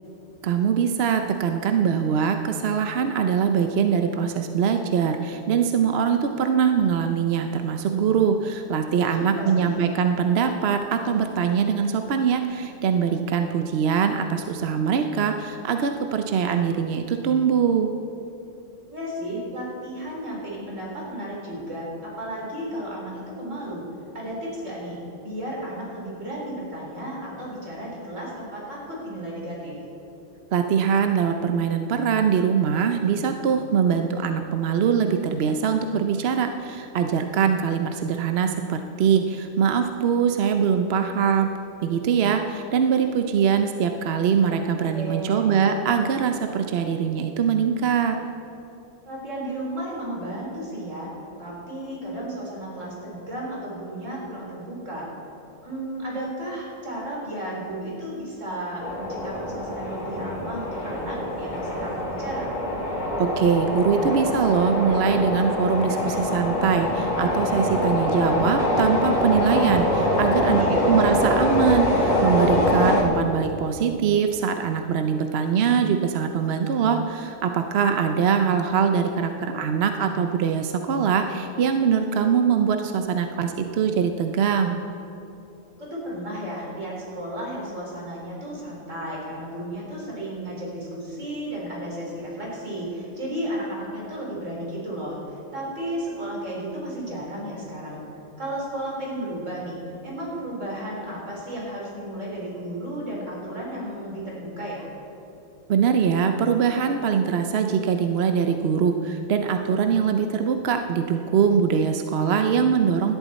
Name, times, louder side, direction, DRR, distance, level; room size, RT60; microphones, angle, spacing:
voice 1, 0.4-17.9 30.5-41.5 41.8-48.2 63.2-84.8 105.7-113.1, right 7 dB, 60° right, 6 dB, 0.8 m, -22 dB
voice 2, 8.9-9.7 18.9-23.8 24.1-29.8 44.5-45.4 49.1-51.1 51.4-55.1 55.6-62.5 70.2-70.8 85.8-98.0 98.4-99.8 100.0-104.9, right 1 dB, 80° right, -4 dB, 4.0 m, -33 dB
sound 1, 58.8-73.0, left 1 dB, 35° left, 2.1 m, -24 dB
17.5 x 11.5 x 4.2 m, 2.8 s
omnidirectional pair, 1.3 m